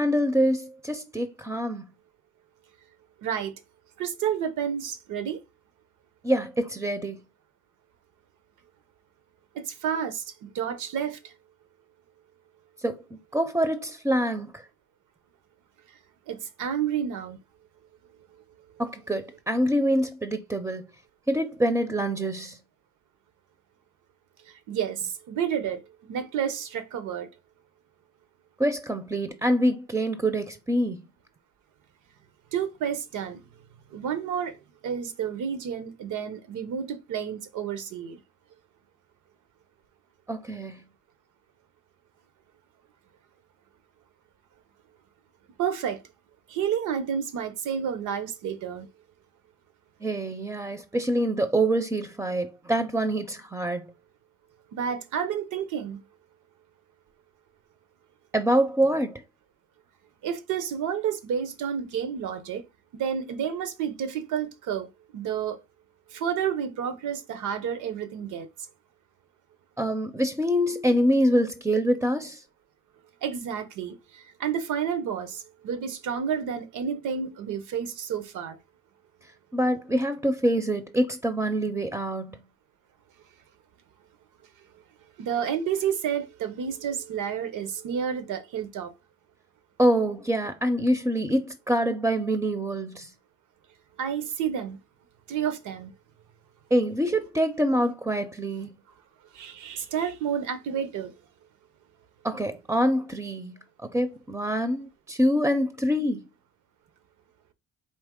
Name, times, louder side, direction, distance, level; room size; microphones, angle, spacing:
voice 1, 0.0-1.8 6.2-7.2 12.8-13.0 13.3-14.7 18.8-20.9 21.3-22.6 28.6-31.0 40.3-40.8 50.0-53.9 58.3-59.2 69.8-72.4 79.5-82.4 89.8-93.1 96.7-98.7 102.2-106.2, equal, 10° right, 0.5 m, -25 dB
voice 2, 3.2-3.5 4.0-5.4 9.5-11.3 16.3-17.4 24.5-27.3 32.5-33.4 33.9-34.6 34.8-38.2 45.6-46.0 46.5-48.9 54.7-56.0 60.2-62.6 62.9-64.9 65.1-65.6 66.1-68.5 73.2-78.6 85.2-88.9 94.0-94.8 95.3-95.9 99.3-101.1, right 8 dB, 80° right, 0.8 m, -30 dB
4.3 x 2.9 x 3.6 m
cardioid pair, 90°, 30 cm